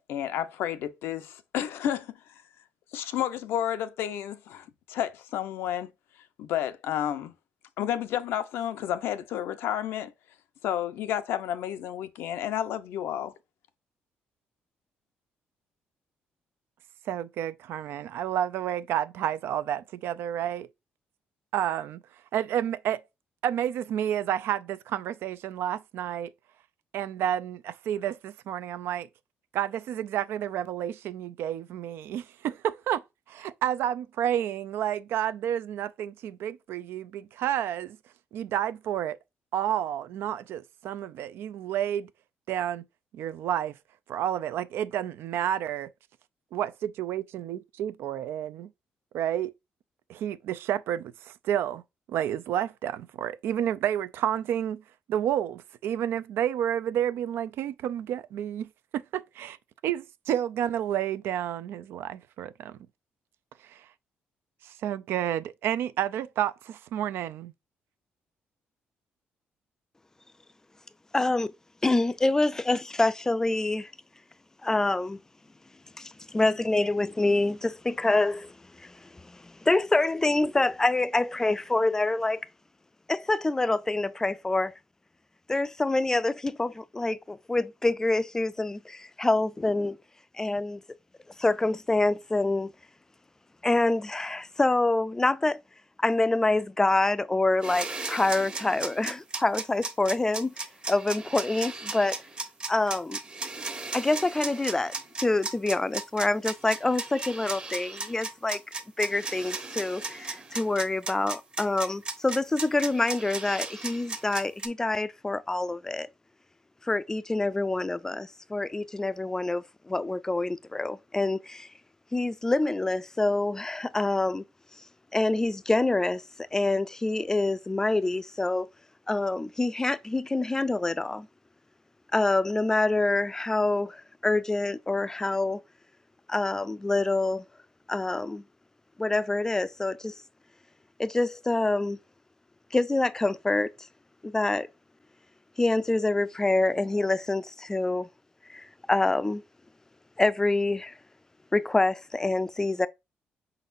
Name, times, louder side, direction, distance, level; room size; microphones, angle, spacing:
voice 1, 0.1-2.2 2.9-5.9 6.4-7.3 7.8-10.1 10.6-13.3, left 11 dB, 85° left, 0.6 m, -31 dB
voice 2, 17.1-20.7 21.5-22.0 22.3-23.0 23.4-26.3 26.9-29.1 29.5-38.0 38.3-39.2 39.5-42.1 42.5-42.9 43.1-43.8 44.1-45.9 46.5-48.7 49.1-49.5 50.1-51.8 52.1-54.8 55.1-59.6 59.8-62.8 63.6-63.9 64.6-67.5, right 10 dB, 80° right, 0.4 m, -30 dB
voice 3, 71.1-71.5 71.8-73.9 74.6-75.2 76.0-82.4 83.1-84.7 85.5-90.0 90.3-90.8 91.4-92.7 93.6-95.6 96.0-100.5 100.9-102.2 102.7-103.2 103.9-108.6 109.0-116.1 116.8-121.7 122.1-124.4 125.1-126.2 126.5-128.7 129.1-131.3 132.1-135.6 136.3-137.4 137.9-138.4 139.0-140.1 141.0-142.0 142.7-143.7 144.2-144.7 145.6-148.1 148.5-149.4 150.2-150.9 151.5-152.9, left 2 dB, 15° left, 0.4 m, -26 dB
sound 1, 97.6-114.7, right 3 dB, 25° right, 0.8 m, -36 dB
5.1 x 4.0 x 2.5 m
cardioid pair, 100°, 4 cm